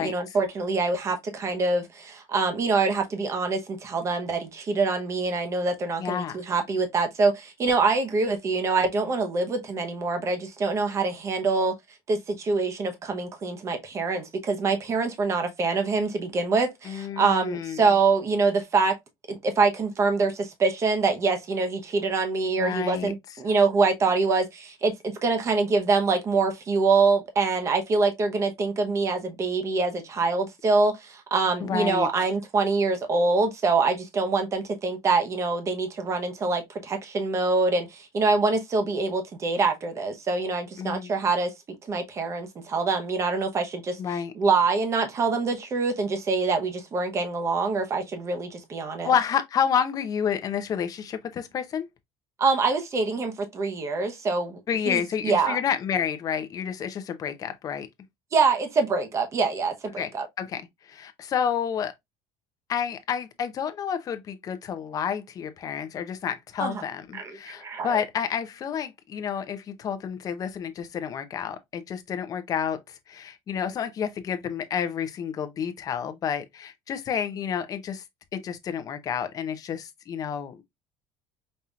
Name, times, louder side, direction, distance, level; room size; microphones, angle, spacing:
voice 1, 0.0-11.7 12.1-19.0 19.3-41.5 41.9-44.0 44.3-49.1 52.4-54.6 54.9-55.6 58.3-60.3 66.6-66.8 67.1-68.0, right 4 dB, 25° right, 0.9 m, -25 dB
voice 2, 6.0-6.4 16.8-17.9 22.6-23.1 31.6-32.1 40.8-41.1 44.0-44.3 49.0-51.9 54.7-57.9 60.0-60.1 60.4-61.9 62.7-78.0 78.3-80.6, left 8 dB, 30° left, 0.7 m, -29 dB
5.3 x 2.9 x 2.4 m
cardioid pair, 160°, 12 cm